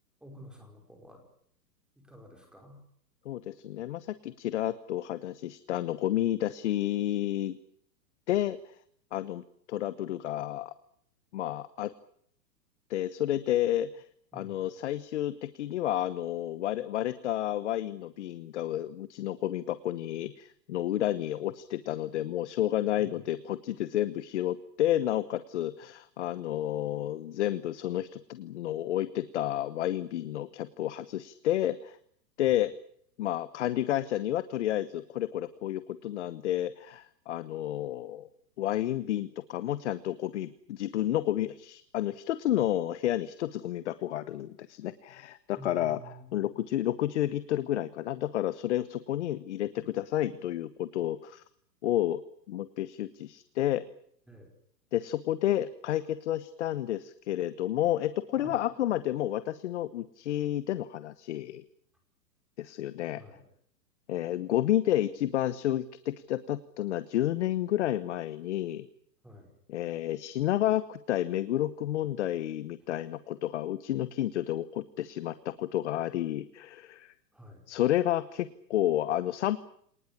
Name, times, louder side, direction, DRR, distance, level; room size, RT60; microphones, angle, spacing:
voice 1, 0.2-1.2 2.0-2.8 14.3-14.6 23.0-23.1 45.5-46.5 54.3-54.5 58.4-58.6 63.1-63.4 69.2-69.5 77.3-77.6, equal, ahead, 2 dB, 4.9 m, -49 dB
voice 2, 3.2-7.6 8.3-8.6 9.1-9.4 9.7-10.7 11.3-11.9 12.9-14.0 14.3-32.0 32.4-32.7 33.2-38.3 38.6-51.4 51.8-52.2 52.5-53.8 54.9-61.6 62.6-63.2 64.1-68.9 69.7-77.1 77.7-79.6, left 13 dB, 45° left, 15 dB, 1.1 m, -30 dB
25.5 x 19.5 x 10.0 m, 0.67 s
hypercardioid pair, 160°, 49 cm